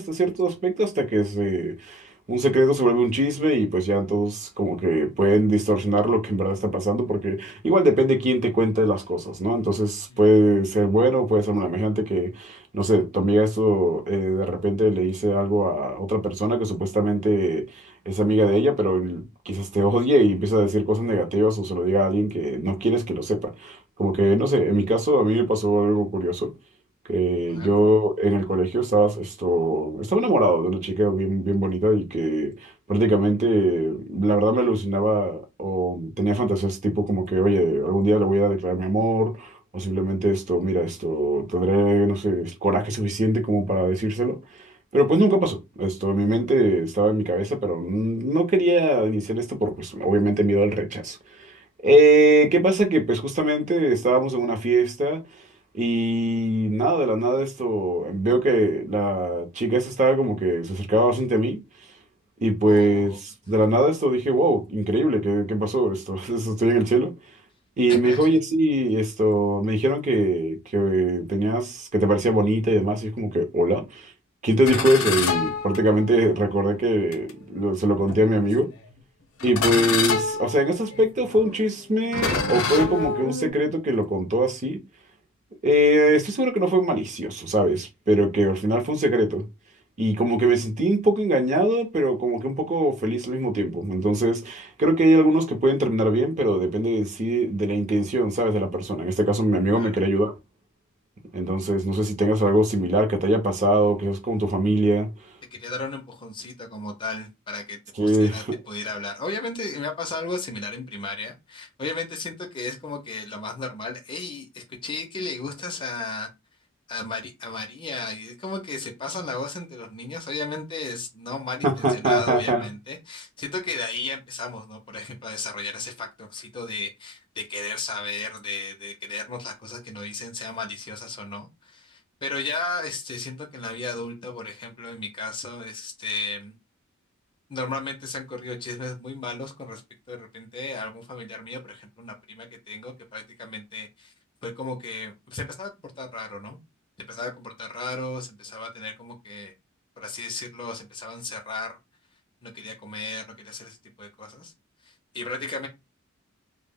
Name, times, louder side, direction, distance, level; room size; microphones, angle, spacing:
voice 1, 0.0-26.5 27.1-44.4 44.9-51.5 51.8-55.2 55.7-61.6 62.4-63.1 63.5-67.1 67.8-74.1 74.4-78.7 79.4-84.8 85.6-89.4 90.0-100.3 101.3-105.1 108.0-108.6 121.6-122.7, right 1 dB, 35° right, 0.5 m, -22 dB
voice 2, 27.4-27.8 62.6-63.2 67.9-68.4 99.8-100.0 105.5-116.3 116.9-136.6 137.5-139.8 140.1-144.1 144.4-146.6 147.0-149.5 150.0-151.8 152.4-154.5 154.8-155.7, left 3 dB, 25° left, 0.4 m, -34 dB
sound 1, 74.6-76.3 77.1-77.3 78.1-78.6 79.4-83.5, left 4 dB, 75° left, 0.5 m, -27 dB
2.0 x 2.0 x 3.4 m
head